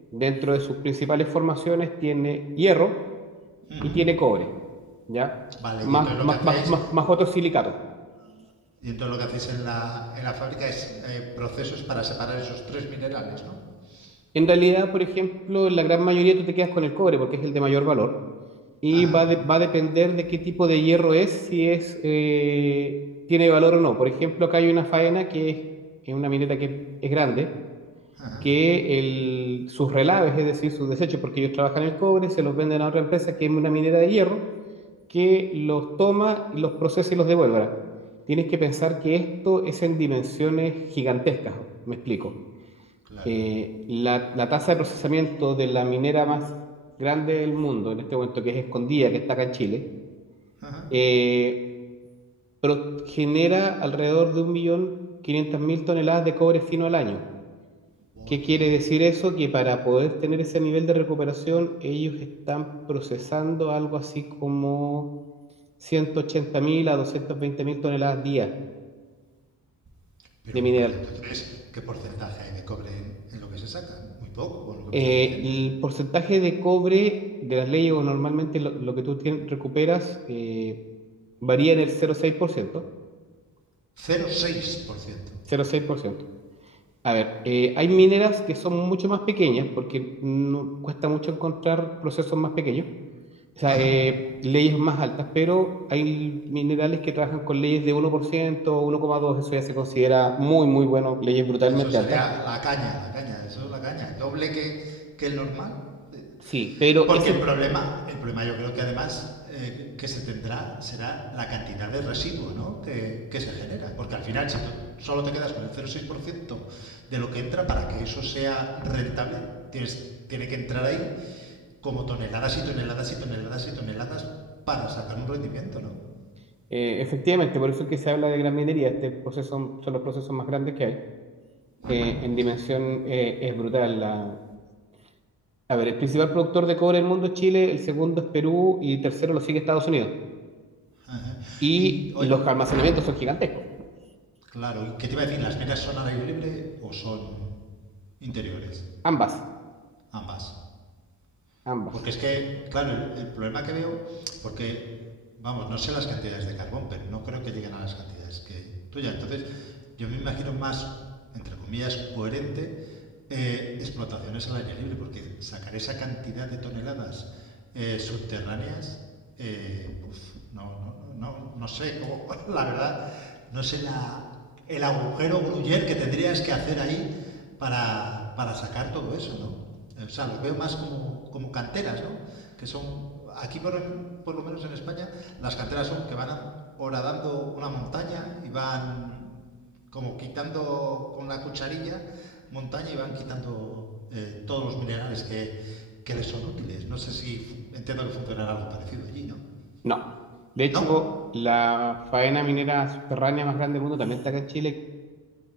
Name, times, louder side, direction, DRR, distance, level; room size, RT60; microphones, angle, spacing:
voice 1, 0.1-2.9 3.8-4.5 5.1-5.3 5.8-7.7 14.3-18.1 18.8-23.0 23.3-25.6 26.1-26.7 27.0-27.5 28.4-34.4 35.1-37.7 38.3-42.3 43.2-46.4 47.0-49.8 50.9-51.5 52.6-52.8 53.1-54.9 55.3-57.2 58.3-62.1 62.5-65.1 65.8-68.5 70.5-70.9 74.9-77.2 77.4-80.8 81.4-82.8 85.5-86.1 87.0-92.8 93.6-94.1 94.4-102.2 106.5-107.1 126.7-131.0 131.9-134.3 135.7-140.1 141.6-141.9 142.2-142.9 143.2-143.5 149.0-149.4 151.7-151.9 199.8-200.0 200.6-201.0 201.3-204.7, right 3 dB, 15° right, 8 dB, 1.0 m, -22 dB
voice 2, 3.6-4.0 5.6-6.7 8.2-8.5 8.8-13.6 13.9-14.2 18.9-19.2 28.2-28.5 43.1-43.3 50.6-50.9 58.1-58.7 70.4-75.5 84.0-85.4 93.6-93.9 101.7-105.8 106.1-120.0 120.3-121.6 121.8-124.3 124.7-125.9 131.8-132.2 141.0-142.3 142.7-143.0 144.5-147.6 148.2-148.8 150.1-150.5 151.9-155.1 155.4-160.9 161.3-163.0 163.3-169.0 169.4-174.3 174.7-179.5 179.9-186.5 186.8-199.4 200.7-200.9, right 3 dB, 45° right, 1 dB, 2.8 m, -31 dB
21.0 x 14.0 x 4.1 m, 1.5 s
wide cardioid pair, 100°, 40 cm